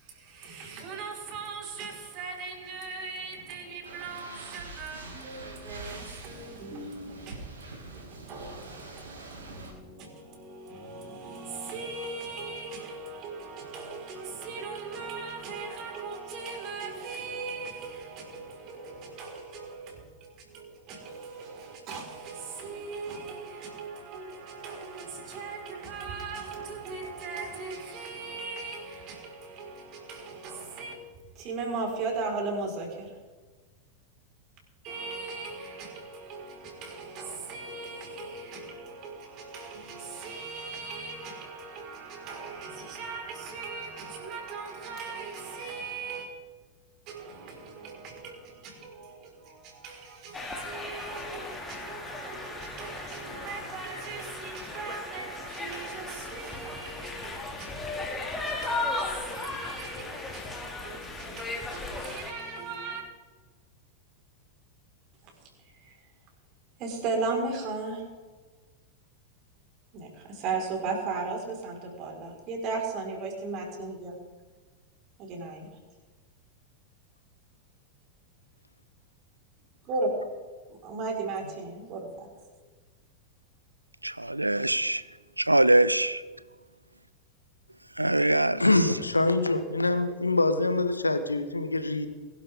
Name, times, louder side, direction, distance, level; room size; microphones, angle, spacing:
voice 1, 0.0-31.0 31.3-33.2 34.8-46.3 47.1-63.0 65.8-66.0 66.8-68.0 69.9-74.2 75.2-75.7 79.9-80.2 80.8-82.5, right 4 dB, 40° right, 4.7 m, -38 dB
sound 1, 3.8-9.7, right 2 dB, 70° right, 4.8 m, -44 dB
sound 2, 50.3-62.3, left 3 dB, 15° left, 2.4 m, -36 dB
voice 2, 84.0-85.0 85.5-86.1 88.0-88.6, right 1 dB, 85° right, 0.5 m, -23 dB
voice 3, 88.6-92.1, left 2 dB, 80° left, 1.2 m, -25 dB
22.5 x 12.0 x 3.7 m
figure-of-eight pair, 90°, 0 cm